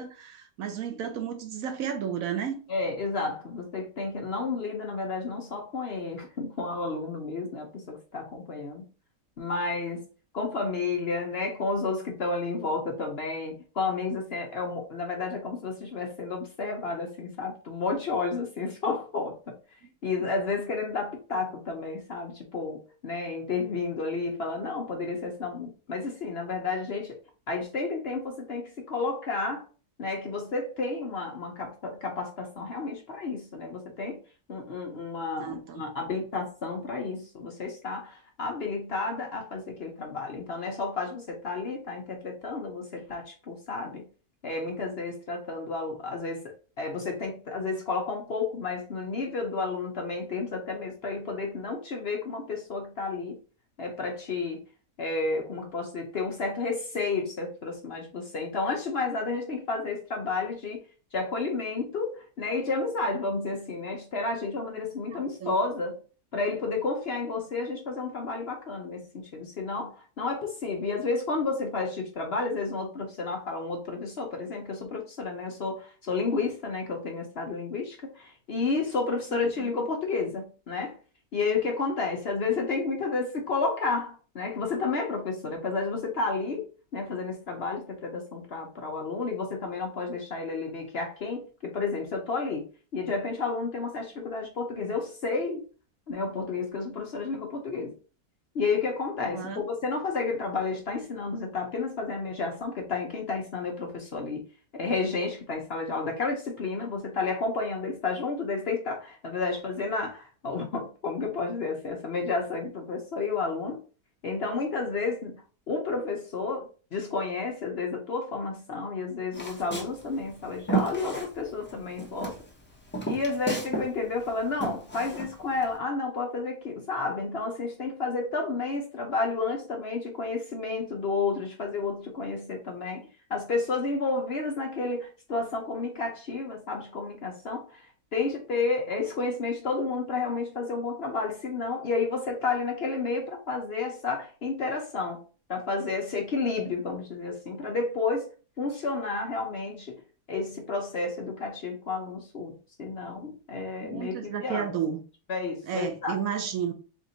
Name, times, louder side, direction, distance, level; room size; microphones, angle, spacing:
voice 1, 0.0-2.6 20.2-20.3 35.4-35.8 65.1-65.6 79.3-79.4 99.3-99.6 153.8-155.0 155.6-156.7, right 8 dB, 70° right, 1.0 m, -32 dB
voice 2, 2.7-8.8 9.4-10.0 10.3-19.6 20.0-27.2 27.5-29.7 30.0-34.2 34.5-44.0 44.4-53.4 53.8-54.6 55.0-60.8 61.1-66.0 66.3-81.0 81.3-86.7 86.9-92.7 92.9-95.7 96.1-97.9 98.5-104.4 104.7-113.8 114.2-122.4 123.1-145.2 145.5-148.3 148.6-150.0 150.3-154.7 155.3-156.2, left 4 dB, 50° left, 0.8 m, -31 dB
Walk footsteps, 119.3-121.7 122.0-123.9 124.2-125.7, right 2 dB, 10° left, 0.5 m, -32 dB
3.5 x 2.6 x 3.9 m
omnidirectional pair, 1.6 m